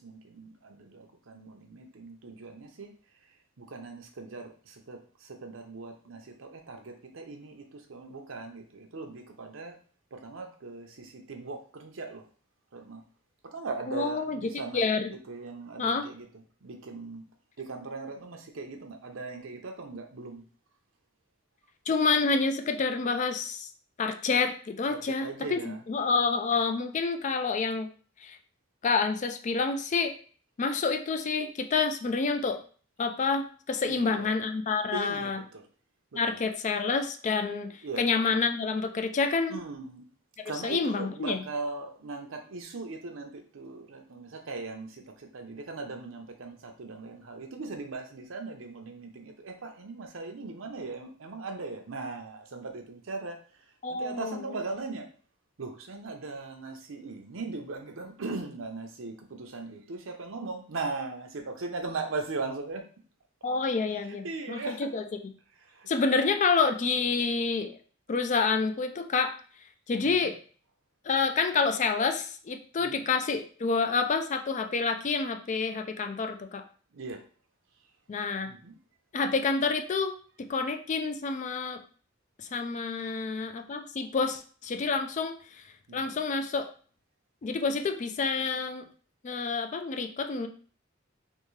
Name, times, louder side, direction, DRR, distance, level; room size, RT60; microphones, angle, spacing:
voice 1, 0.0-2.9 3.2-9.8 10.1-12.3 12.7-13.0 13.4-17.2 17.6-20.4 24.9-25.8 33.8-34.3 34.9-35.7 36.1-36.4 37.8-38.0 39.5-40.1 40.4-55.1 55.6-62.8 64.0-64.9 65.6-66.4 70.0-70.3 72.8-73.0 76.9-77.2 78.4-78.7 83.0-83.2 85.9-86.1, right 3 dB, 80° right, 3 dB, 0.7 m, -39 dB
voice 2, 13.9-14.4 14.7-15.1 15.8-16.1 21.9-23.7 24.0-27.9 28.2-28.4 28.8-30.1 30.6-32.6 33.0-35.4 36.1-39.6 40.6-41.4 53.8-54.4 63.4-65.0 65.9-67.7 68.1-69.3 69.9-70.4 71.0-76.6 78.1-78.5 79.1-81.8 82.5-85.3 85.9-86.7 87.4-88.8 89.2-90.5, left 4 dB, 40° left, 6 dB, 0.4 m, -28 dB
3.5 x 2.7 x 3.2 m, 0.42 s
head